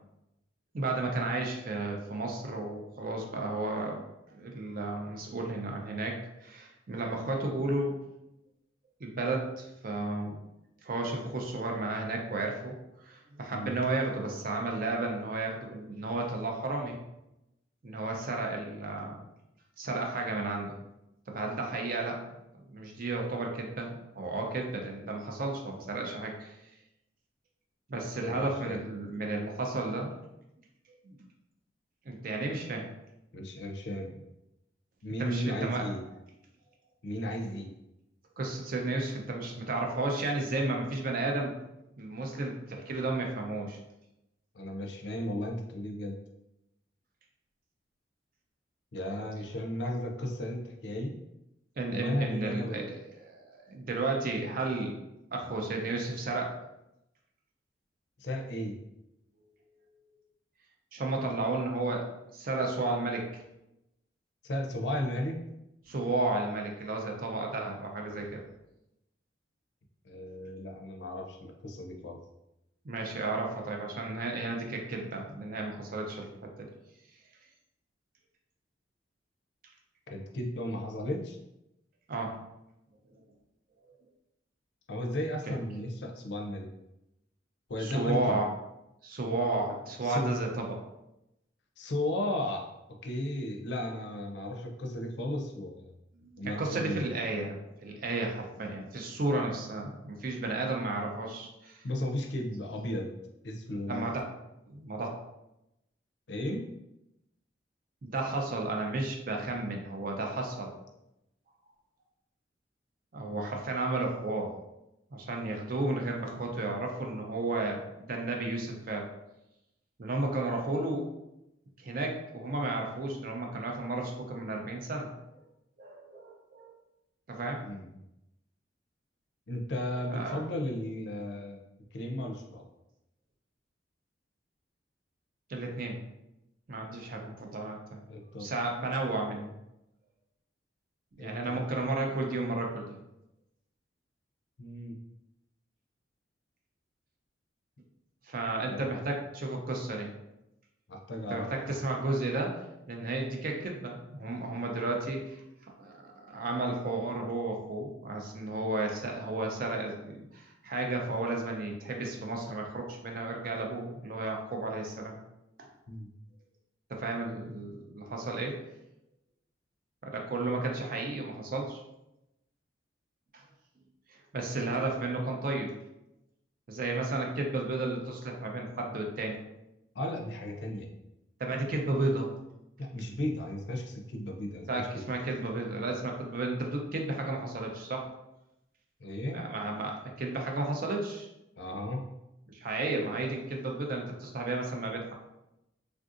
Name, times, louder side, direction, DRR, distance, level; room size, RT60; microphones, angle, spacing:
voice 1, 0.7-4.0 4.3-8.0 9.0-10.4 10.8-12.8 13.0-17.0 17.8-19.2 19.8-20.8 21.3-22.2 22.7-26.5 27.9-30.2 31.0-31.2 32.0-32.9 35.2-35.9 38.4-41.5 42.0-43.8 51.8-54.9 55.3-56.5 60.9-62.0 62.3-63.4 65.9-68.4 72.8-76.7 82.1-82.4 83.1-83.2 87.8-88.5 89.0-90.8 96.3-101.8 103.9-104.2 104.7-105.1 108.0-110.7 113.1-114.5 115.1-119.1 120.0-121.1 121.8-125.1 125.8-126.7 127.3-127.6 129.9-130.4 135.5-136.0 136.7-138.0 138.4-139.5 141.2-142.9 148.3-150.1 151.3-152.6 152.9-165.2 165.6-165.7 166.9-168.6 170.0-171.8 173.3-173.4 174.1-175.7 176.7-179.4 181.4-182.3 184.7-188.1 189.3-191.3 192.5-195.1, right 2 dB, 50° right, 2 dB, 0.5 m, -33 dB
voice 2, 28.2-28.8 33.3-34.2 35.0-36.0 37.0-37.7 44.5-46.2 48.9-51.1 51.9-52.9 58.2-58.8 64.4-65.4 70.0-72.2 80.1-81.4 84.9-86.7 87.7-88.4 90.0-90.3 91.8-92.7 93.0-95.9 96.4-97.1 101.8-103.1 103.4-104.1 106.3-106.6 127.6-127.9 129.5-131.6 131.9-132.6 138.1-138.5 141.2-141.6 144.6-145.0 148.6-149.0 150.9-151.8 165.9-166.1 179.9-180.9 182.8-185.1 189.0-189.4 191.6-192.1, left 1 dB, 65° left, 2 dB, 0.5 m, -35 dB
3.4 x 2.5 x 2.5 m, 0.87 s
head